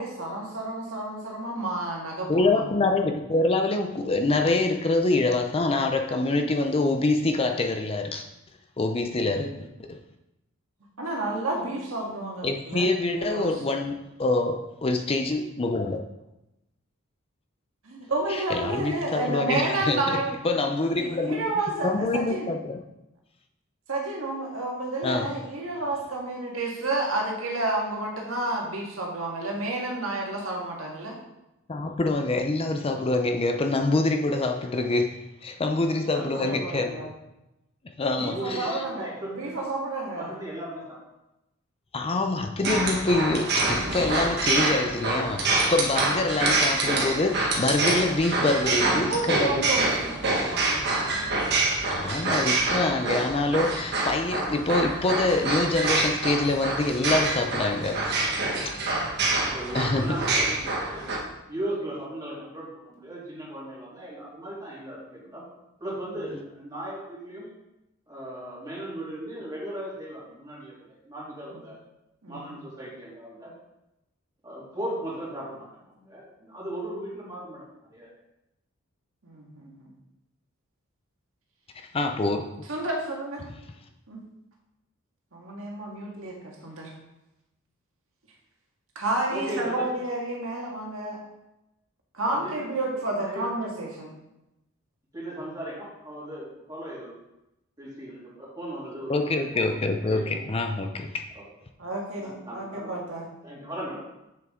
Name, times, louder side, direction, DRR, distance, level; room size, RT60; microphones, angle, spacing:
voice 1, 0.0-2.6 11.0-12.9 13.2-13.5 17.9-20.3 20.9-22.5 23.9-31.1 36.4-37.1 38.2-40.3 48.6-51.2 58.9-59.0 71.5-71.6 72.2-72.4 79.2-79.7 82.7-83.4 84.1-84.2 85.3-86.9 89.0-91.2 92.2-94.1 101.8-103.2, right 2 dB, 85° right, -1 dB, 1.8 m, -30 dB
voice 2, 2.3-8.3 8.8-10.0 12.4-16.0 18.3-20.2 20.4-21.5 21.8-22.8 25.0-25.4 31.7-37.1 38.0-38.8 41.9-49.7 51.9-58.0 58.6-58.7 59.7-60.2 81.7-82.4 99.1-101.2, left 2 dB, 30° left, 5 dB, 0.5 m, -25 dB
voice 3, 36.1-36.5 38.1-39.6 40.1-41.0 59.5-61.1 61.5-65.4 65.8-67.5 68.1-71.8 72.3-73.5 74.4-77.6 77.9-78.1 89.3-89.9 92.3-92.6 92.9-93.5 95.1-97.1 97.8-100.6 102.2-102.9 103.4-104.1, right 1 dB, 20° right, -7 dB, 3.1 m, -37 dB
sound 1, 42.6-61.2, right 2 dB, 55° right, 1.5 m, -26 dB
7.6 x 6.6 x 3.7 m, 0.93 s
head